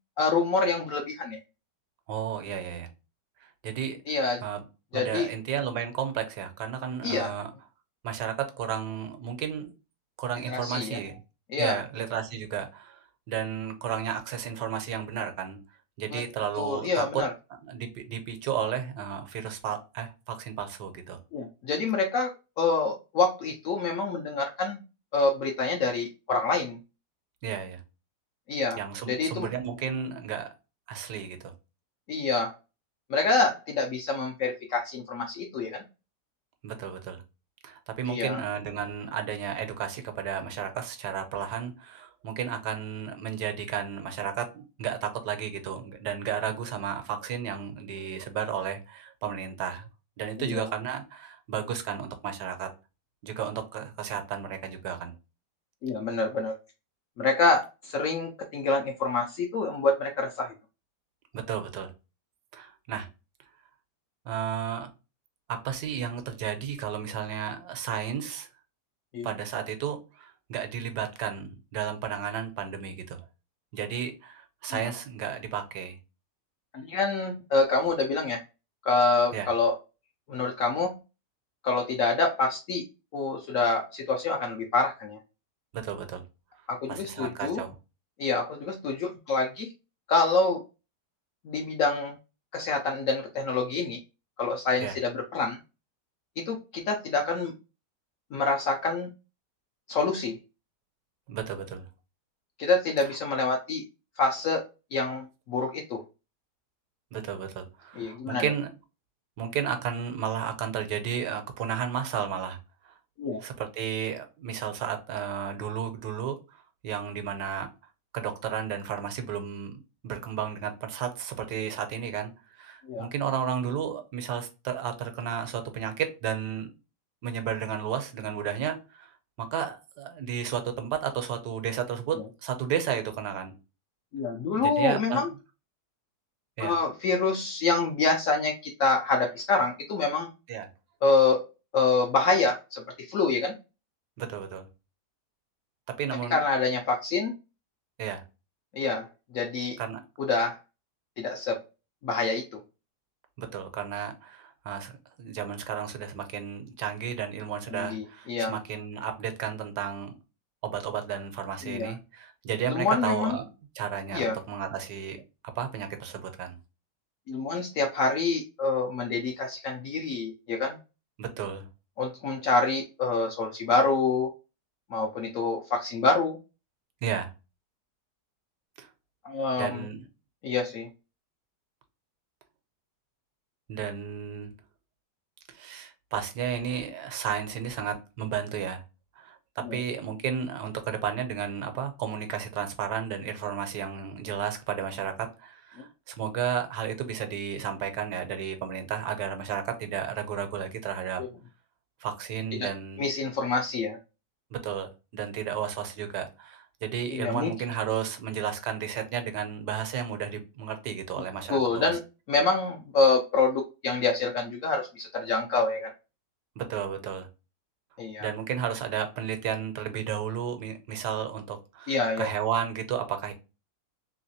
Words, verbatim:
eee, rumor yang berlebihan ya. Oh, iya iya iya. Jadi, Iya, eee, pada jadi intinya lumayan kompleks ya, karena kan, Iya. eee, masyarakat kurang mungkin kurang Literasi informasi, ya, iya, iya. literasi juga, dan kurangnya akses informasi yang benar kan. Jadi terlalu Betul, iya takut, benar. eee, dipi dipicu oleh, eee, virus pal eh, vaksin palsu gitu. Iya, jadi mereka, eee, waktu itu memang mendengarkan, eee, beritanya dari orang lain. Iya iya. Iya, Yang sum jadi itu sumbernya mungkin nggak asli gitu. Iya, mereka tidak bisa memverifikasi informasi itu ya kan? Betul betul. Tapi mungkin, Iya. eee, dengan adanya edukasi kepada masyarakat secara perlahan, mungkin akan menjadikan masyarakat nggak takut lagi gitu, dan nggak ragu sama vaksin yang disebar oleh pemerintah. Dan itu juga Iya. karena bagus kan untuk masyarakat, juga untuk ke kesehatan mereka juga kan. Iya, benar benar. Mereka sering ketinggalan informasi itu yang membuat mereka resah itu. Betul betul. Nah eee, apa sih yang terjadi kalau misalnya sains Iya. pada saat itu nggak dilibatkan dalam penanganan pandemi gitu? Jadi Iya. sains nggak dipakai. Tadi kan, eee, kamu udah bilang ya, ke Iya. kalau menurut kamu, kalau tidak ada pasti, uh, sudah situasinya akan lebih parah kan ya. Betul betul. Aku juga Pasti sangat setuju kacau. iya, aku juga setuju apalagi kalau di bidang kesehatan dan teknologi ini, kalau sains Iya. tidak berperan, itu kita tidak akan merasakan solusi. Betul betul. Kita tidak bisa melewati fase yang buruk itu. Betul betul. Iya, gimana Mungkin nih? mungkin akan malah akan terjadi, eee, kepunahan massal malah. Iya. Seperti misal saat, eee, dulu-dulu yang di mana kedokteran dan farmasi belum berkembang dengan pesat seperti saat ini kan. Iya. Mungkin orang-orang dulu misal ter eee, terkena suatu penyakit dan menyebar dengan luas dengan mudahnya, maka, eee, di suatu tempat atau suatu desa tersebut, Iya. satu desa itu kena kan. Iya, Jadinya dulu kan memang Iya. eee, virus yang biasanya kita hadapi sekarang itu memang, Iya. eee eee, bahaya seperti flu ya kan. Betul betul. Tapi Tapi namun karena adanya vaksin Iya. iya, jadi Karena udah tidak sebahaya itu. Betul, karena, eee, se zaman sekarang sudah semakin canggih dan ilmuwan sudah Tinggi, iya. semakin update kan tentang obat-obat dan farmasi ini. Iya. Jadinya mereka Ilmuwan tahu, memang eee, caranya untuk iya. mengatasi, apa, penyakit tersebut kan. Ilmuwan setiap hari, eee, mendedikasikan diri, ya kan? Betul. Untuk mencari, eee, solusi baru, maupun itu vaksin baru. Iya. Mmm, Dan iya sih. Dan pastinya ini sains ini sangat membantu ya. Iya. Tapi mungkin untuk ke depannya dengan, apa, komunikasi transparan dan informasi yang jelas kepada masyarakat, Hmm. semoga hal itu bisa disampaikan ya dari pemerintah agar masyarakat tidak ragu-ragu lagi terhadap Iya. vaksin Tidak dan misinformasi ya. Betul, dan tidak was-was juga. Jadi Iya, ilmuwan mungkin mungkin harus menjelaskan risetnya dengan bahasa yang mudah dimengerti gitu oleh masyarakat Betul, luas. dan memang, eee, produk yang dihasilkan juga harus bisa terjangkau ya kan? Betul betul. Dan Iya. mungkin harus ada penelitian terlebih dahulu mi misal untuk Iya ke iya. hewan gitu apakah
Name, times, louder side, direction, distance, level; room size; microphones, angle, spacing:
voice 1, 0.2-1.4 4.1-4.4 4.9-5.3 7.0-7.3 10.5-11.0 11.5-11.8 16.1-16.2 16.6-17.3 21.3-22.3 22.6-24.8 25.1-26.8 28.5-28.8 29.1-29.5 32.1-32.5 33.1-35.8 38.1-38.4 50.4-50.6 55.8-56.5 57.2-60.5 69.1-69.3 76.7-78.4 78.9-79.8 80.3-81.0 81.6-82.8 83.1-85.2 86.7-87.6 88.2-89.7 90.1-90.6 91.5-92.2 92.5-94.0 94.4-95.6 96.4-97.5 98.3-99.1 99.9-100.4 102.6-103.8 104.2-104.6 104.9-106.0 108.0-108.4 113.2-113.4 122.9-123.1 134.1-135.3 136.6-138.5 138.8-140.3 141.0-141.4 141.7-143.5 146.3-147.3 148.8-149.1 149.3-149.8 150.3-150.6 151.2-151.6 152.0-152.6 157.7-158.5 161.6-161.9 162.7-163.4 164.1-164.4 167.3-170.8 172.0-174.3 174.9-176.4 179.2-179.8 180.4-180.9 189.6-189.8 195.8-195.9 201.2-201.3 202.6-202.7 203.0-204.0 207.1-207.5 211.5-212.0 212.3-215.9 218.0-218.3 221.9-222.3, left 3 dB, 70° left, 0.8 m, -26 dB
voice 2, 2.1-2.9 3.4-4.6 4.9-7.5 8.0-9.7 10.2-11.2 11.6-13.0 13.3-15.6 16.0-17.2 17.6-21.2 27.4-27.8 28.8-30.5 30.9-31.5 36.6-37.2 37.6-49.9 50.2-52.7 53.2-55.1 61.3-61.9 62.5-63.1 64.3-64.9 65.5-68.5 69.2-73.2 73.7-76.0 79.3-79.5 85.7-86.2 86.9-87.7 94.8-94.9 101.3-101.8 103.0-103.1 107.1-108.7 109.4-112.6 112.8-112.9 113.4-116.4 116.8-117.7 118.1-122.3 122.6-126.7 127.2-129.1 129.4-133.5 134.5-135.3 136.6-136.7 140.5-140.7 144.2-144.7 146.0-146.4 148.0-148.2 149.8-150.0 153.4-160.1 160.6-163.4 163.7-165.2 165.6-166.5 171.2-171.7 177.0-177.3 178.8-178.9 179.6-180.0 183.7-184.5 185.5-188.8 189.2-201.2 202.0-203.1 204.5-211.9 216.6-217.3 218.2-223.3, right 8 dB, 75° right, 1.2 m, -33 dB
3.1 x 2.9 x 2.7 m
omnidirectional pair, 1.8 m